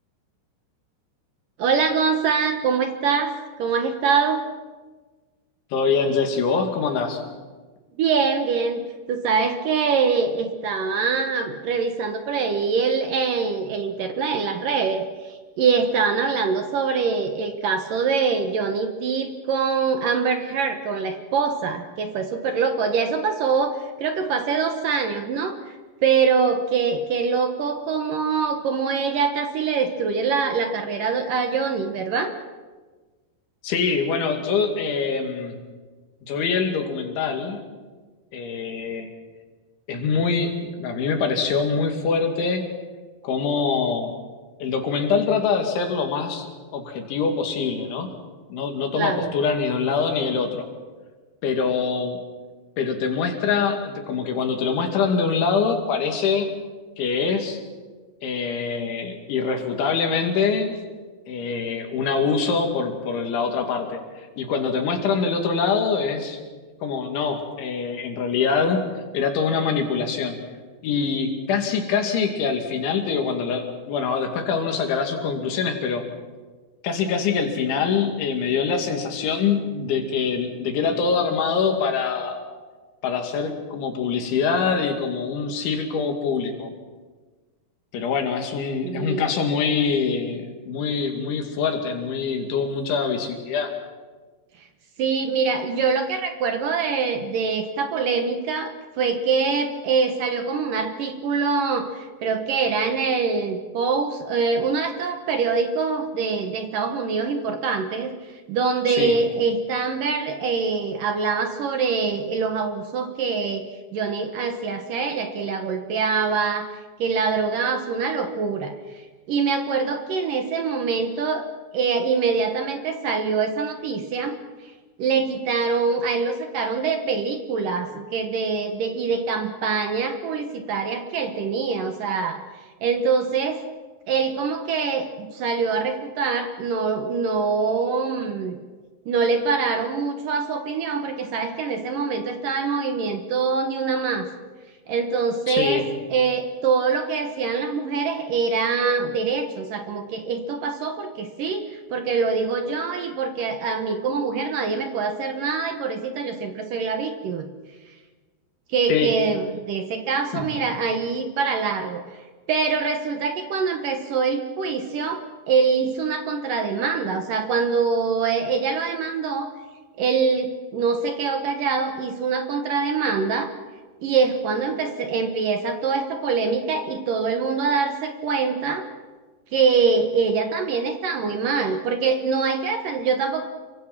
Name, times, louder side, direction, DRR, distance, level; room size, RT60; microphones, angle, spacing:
voice 1, 1.6-4.4 8.0-8.8 9.1-25.8 26.0-32.3 48.9-49.3 88.8-89.2 95.0-108.1 108.5-113.7 113.9-116.7 117.0-118.7 119.3-121.5 121.7-124.4 125.0-132.4 132.8-133.6 134.1-138.6 139.1-144.3 144.9-145.8 146.1-151.6 151.9-157.5 158.7-162.0 162.5-169.5 170.0-173.5 174.0-178.8 179.5-183.4, right 5 dB, 65° right, 6 dB, 2.2 m, -24 dB
voice 2, 5.7-7.2 33.6-35.6 36.2-37.6 38.3-39.1 39.9-42.7 43.2-44.1 44.6-48.1 48.5-50.7 51.4-52.2 52.8-56.5 57.0-57.6 58.2-60.8 61.3-64.0 64.4-66.4 66.8-70.4 70.8-76.0 76.8-82.4 83.0-86.7 87.9-93.7 108.9-109.2 145.5-145.8 158.9-159.1 160.3-160.6, left 5 dB, 80° left, 3 dB, 4.8 m, -24 dB
28.0 x 23.5 x 6.0 m, 1.4 s
omnidirectional pair, 5.3 m